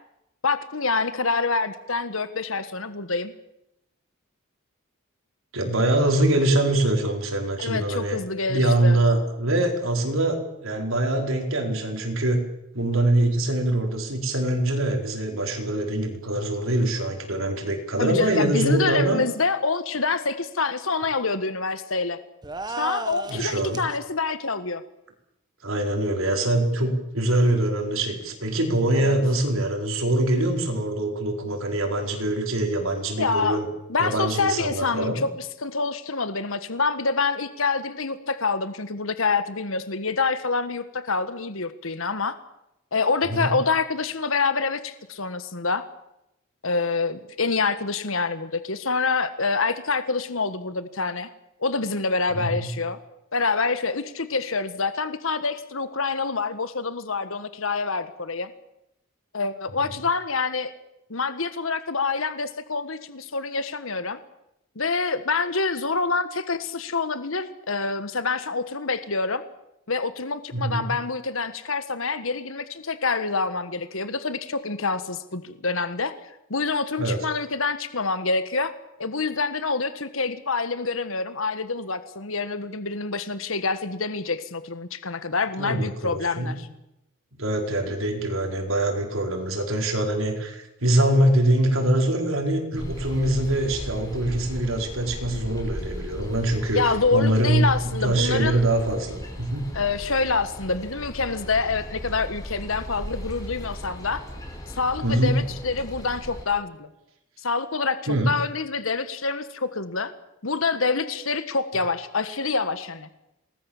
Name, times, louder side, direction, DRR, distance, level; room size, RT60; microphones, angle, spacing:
voice 1, 0.4-3.3 7.6-9.0 18.0-22.2 22.8-24.8 28.9-29.1 33.2-33.6 33.9-42.4 42.9-45.8 46.6-51.3 51.6-53.0 53.3-58.5 59.3-60.7 61.1-64.2 64.7-69.4 69.9-76.1 76.5-78.7 79.0-86.7 96.7-98.6 99.7-104.2 104.7-106.9 107.4-108.0 108.3-110.1 110.4-113.1, left 4 dB, 70° left, 12 dB, 1.5 m, -26 dB
voice 2, 5.5-8.2 8.5-12.4 12.7-19.2 23.3-23.8 25.6-33.7 34.0-35.2 43.3-43.5 52.4-52.7 70.5-70.9 77.0-77.2 85.6-86.5 87.4-96.8 97.1-99.6 105.0-105.4 108.1-108.3, right 1 dB, 70° right, 3 dB, 4.8 m, -24 dB
sound 1, 22.4-24.0, right 3 dB, 20° right, 1.3 m, -34 dB
sound 2, 92.8-106.5, equal, 20° left, 5.3 m, -37 dB
28.0 x 20.0 x 7.3 m, 0.86 s
head